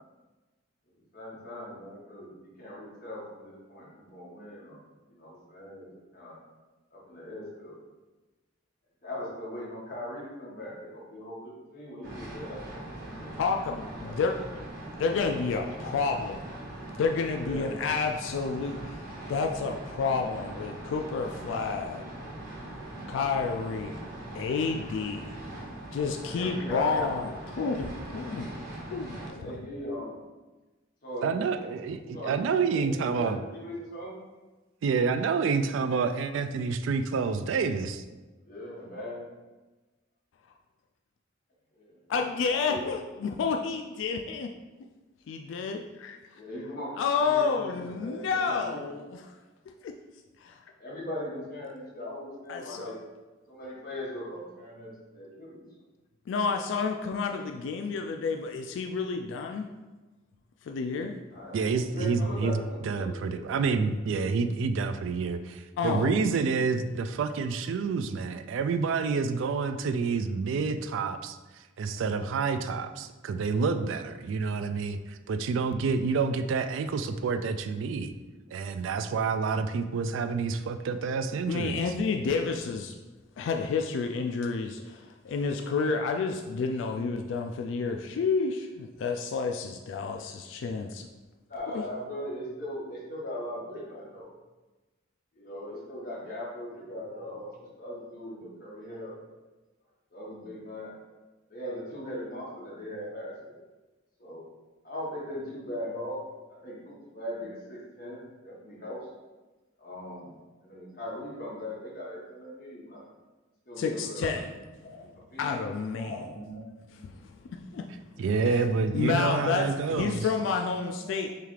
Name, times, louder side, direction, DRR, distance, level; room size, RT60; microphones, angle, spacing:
voice 1, 1.1-4.8 5.1-6.4 6.9-7.7 9.0-13.3 14.0-14.3 17.2-17.7 26.2-27.3 29.3-30.2 31.0-31.3 32.1-32.4 32.7-34.1 38.4-39.3 41.7-42.2 42.6-42.9 46.3-48.9 50.7-53.0 53.5-55.7 61.3-63.6 91.5-94.3 95.3-99.2 100.1-100.9 101.5-103.6 104.2-104.4 104.8-106.2 106.5-109.1 109.8-113.1 113.6-114.5 114.8-115.5 115.8-116.8 118.9-119.9 121.0-121.4, left 1 dB, 45° left, -6 dB, 1.4 m, -40 dB
sound 1, 12.0-29.3, right 1 dB, 45° right, 1.0 m, -41 dB
voice 2, 13.4-14.4 15.0-16.4 17.0-22.0 23.1-24.0 24.3-27.3 27.5-28.5 28.9-29.2 42.1-44.5 45.3-46.4 47.0-49.0 49.8-49.9 50.4-50.6 52.5-52.9 56.3-59.7 60.6-61.1 65.8-66.2 81.5-82.9 83.4-91.0 113.8-114.5 115.4-116.1 117.0-117.9 118.5-118.7 118.9-121.3, left 5 dB, 75° left, 3 dB, 0.3 m, -30 dB
voice 3, 31.2-33.4 34.8-38.0 61.5-78.1 78.5-81.9 118.2-120.3, right 5 dB, 80° right, 10 dB, 0.3 m, -28 dB
6.6 x 2.4 x 3.2 m, 1.2 s
head